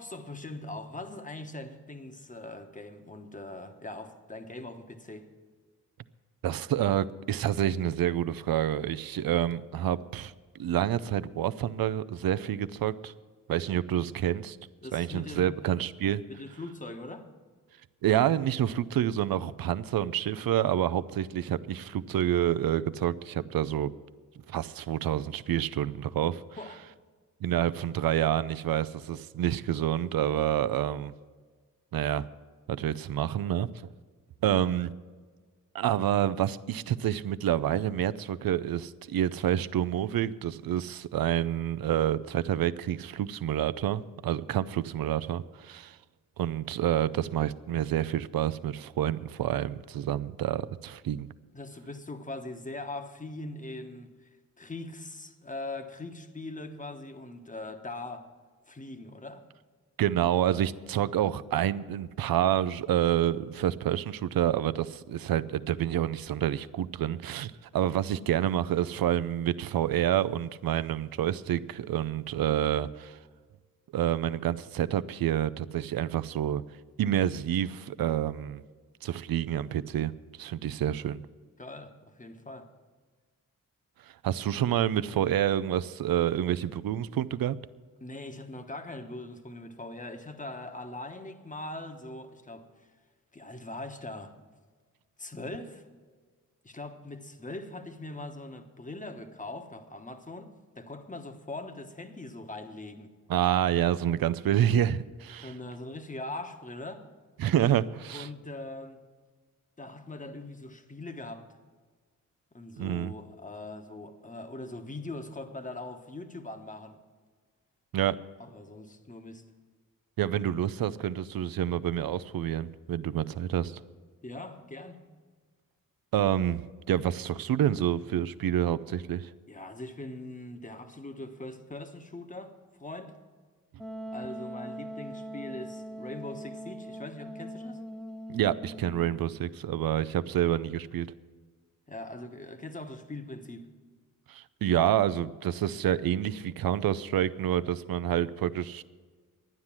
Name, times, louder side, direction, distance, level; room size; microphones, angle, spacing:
voice 1, 0.0-5.3 14.8-15.5 16.3-17.3 26.6-26.8 51.5-54.3 54.6-58.3 58.7-59.4 81.6-82.7 88.0-92.9 93.3-94.4 95.2-95.8 96.6-103.1 105.4-107.1 108.1-109.0 109.8-111.5 112.5-117.0 118.4-119.4 124.2-125.0 129.5-133.2 134.1-137.8 141.9-143.7, left 2 dB, 20° left, 1.2 m, -41 dB
voice 2, 6.4-10.3 10.6-13.1 13.5-14.6 14.9-16.2 18.0-23.9 24.5-26.4 27.4-31.1 31.9-32.3 32.7-33.7 34.4-34.9 35.7-46.0 46.4-51.3 60.0-73.2 73.9-76.6 77.0-78.6 79.0-80.1 80.4-81.2 84.2-87.6 103.3-105.5 107.4-108.3 112.8-113.1 117.9-118.2 120.2-123.8 126.1-129.3 138.3-141.1 144.3-148.8, right 11 dB, 85° right, 0.5 m, -28 dB
Wind instrument woodwind instrument, 133.8-139.3, equal, ahead, 0.8 m, -41 dB
12.0 x 9.7 x 7.3 m
cardioid pair, 80°, 35 cm